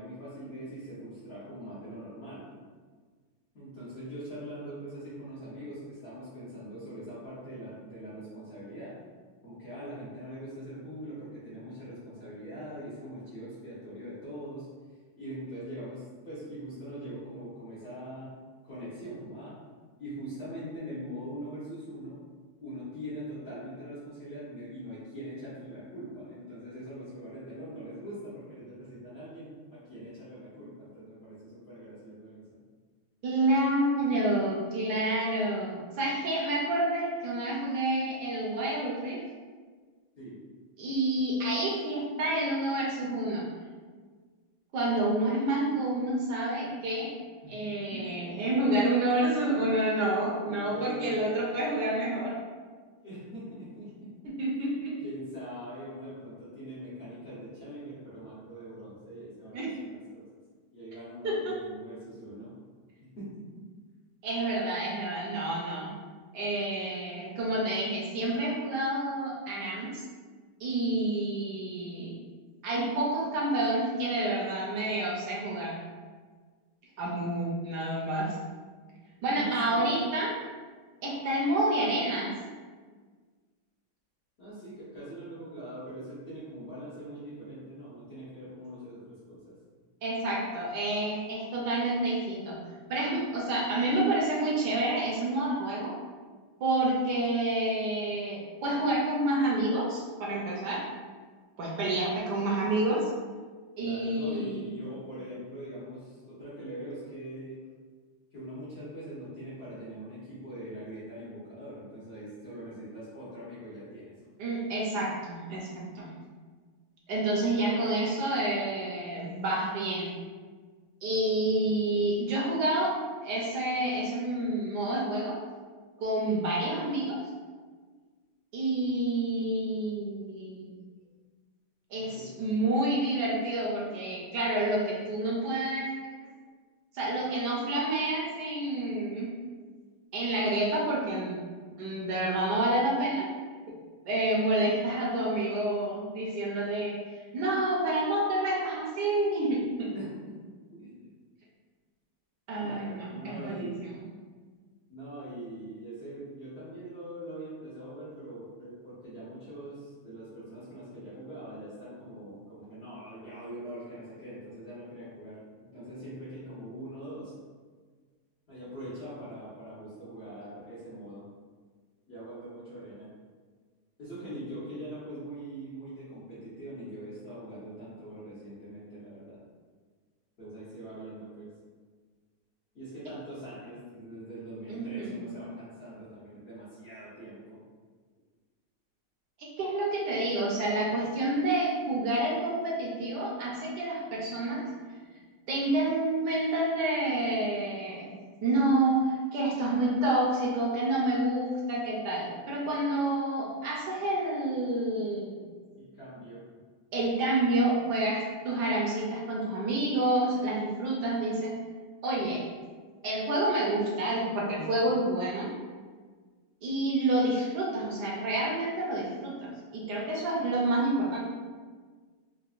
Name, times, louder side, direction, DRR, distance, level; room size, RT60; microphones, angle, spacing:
voice 1, 0.0-2.4 3.5-9.0 9.4-14.7 15.2-18.3 18.6-19.5 20.0-22.2 22.6-32.6 40.2-40.4 47.4-47.5 47.9-48.2 50.4-51.5 53.0-54.1 54.5-54.8 55.0-60.3 60.7-62.5 63.1-63.3 63.5-63.6 79.4-79.8 84.4-89.6 103.8-107.6 108.3-114.1 117.4-117.7 132.0-132.5 149.9-150.1 150.8-151.1 152.6-153.8 154.9-165.4 165.7-167.3 168.5-171.2 172.1-173.1 174.0-179.4 180.4-181.5 182.7-187.6 205.7-206.4, right 1 dB, 70° left, -10 dB, 0.6 m, -42 dB
voice 2, 33.2-39.2 40.8-43.5 44.7-47.1 47.5-52.4 54.2-54.9 59.5-59.7 61.2-61.5 64.2-65.9 66.3-70.0 70.6-72.2 72.6-75.7 77.0-78.3 79.2-80.4 81.0-82.3 90.0-92.6 92.9-95.9 96.6-100.8 101.6-103.1 103.8-104.7 114.4-116.1 117.1-120.2 121.0-122.9 123.2-125.4 126.0-127.1 128.5-130.7 131.9-135.9 136.9-139.3 140.1-141.3 141.8-143.2 144.1-149.9 152.5-154.0 184.7-185.2 189.6-194.6 195.5-198.1 198.4-205.4 206.9-211.6 212.0-212.4 213.0-215.5 216.6-221.2, right 1 dB, 70° right, -4 dB, 1.0 m, -29 dB
4.7 x 2.1 x 2.4 m, 1.5 s
omnidirectional pair, 2.3 m